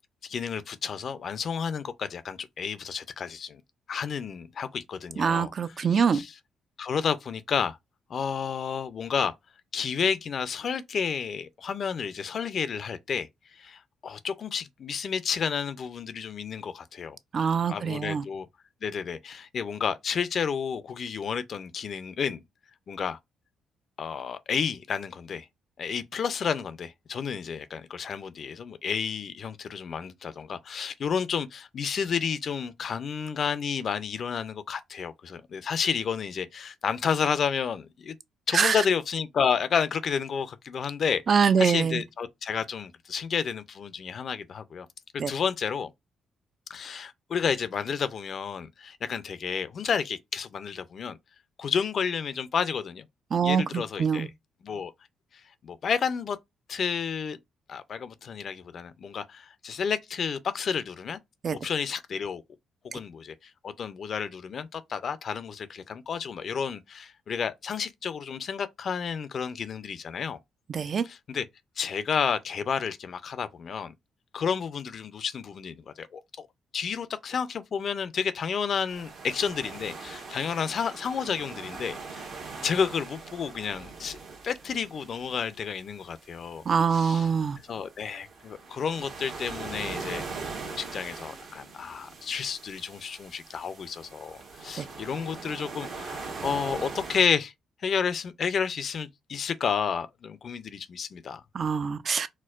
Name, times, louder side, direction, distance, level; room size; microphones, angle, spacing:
voice 1, 0.2-3.6 3.9-6.4 6.8-7.8 8.1-9.3 9.7-13.3 13.6-17.2 17.7-18.5 18.8-22.4 22.9-23.2 24.0-25.5 25.8-38.1 38.5-44.9 45.3-45.9 46.7-51.2 51.6-53.1 53.4-54.3 54.6-54.9 55.6-56.4 56.7-57.4 57.7-61.2 61.5-62.4 62.9-63.3 63.6-70.4 71.0-71.5 71.8-73.9 74.3-76.5 76.7-82.3 82.6-84.2 84.4-86.6 86.9-87.3 87.7-90.2 90.6-97.5 97.8-101.4, left 6 dB, 55° left, 0.4 m, -31 dB
voice 2, 5.2-6.2 17.3-18.2 38.5-38.8 41.3-42.0 45.2-45.3 53.3-54.3 61.4-61.6 62.9-63.0 70.7-71.0 86.7-87.6 101.5-102.3, right 6 dB, 45° right, 0.3 m, -24 dB
sound 1, 78.9-97.3, right 4 dB, 65° right, 1.1 m, -41 dB
4.3 x 2.1 x 2.3 m
cardioid pair, 90°, 0 cm